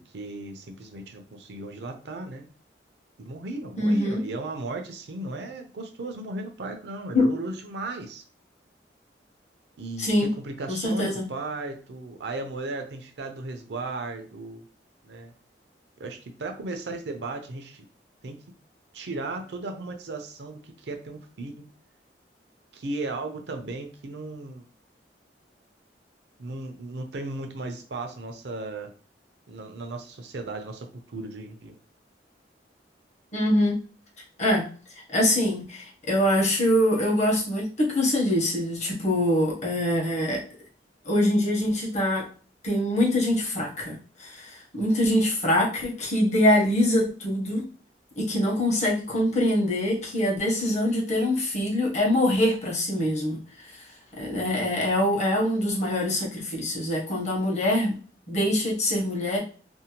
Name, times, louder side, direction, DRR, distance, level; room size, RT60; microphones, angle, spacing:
voice 1, 0.1-2.5 3.3-8.2 9.8-14.6 15.0-15.3 16.0-17.8 18.2-18.4 18.9-21.7 22.7-24.7 26.4-28.9 29.5-31.7, right 2 dB, 70° right, 5 dB, 0.5 m, -36 dB
voice 2, 3.8-4.2 7.1-7.3 10.0-10.3 10.7-11.3 33.3-33.8 34.4-34.7 35.1-40.4 41.0-42.3 42.6-47.6 48.2-53.9 54.1-58.0 58.3-59.4, left 1 dB, 40° left, -2 dB, 0.9 m, -24 dB
2.6 x 2.1 x 2.8 m, 0.40 s
head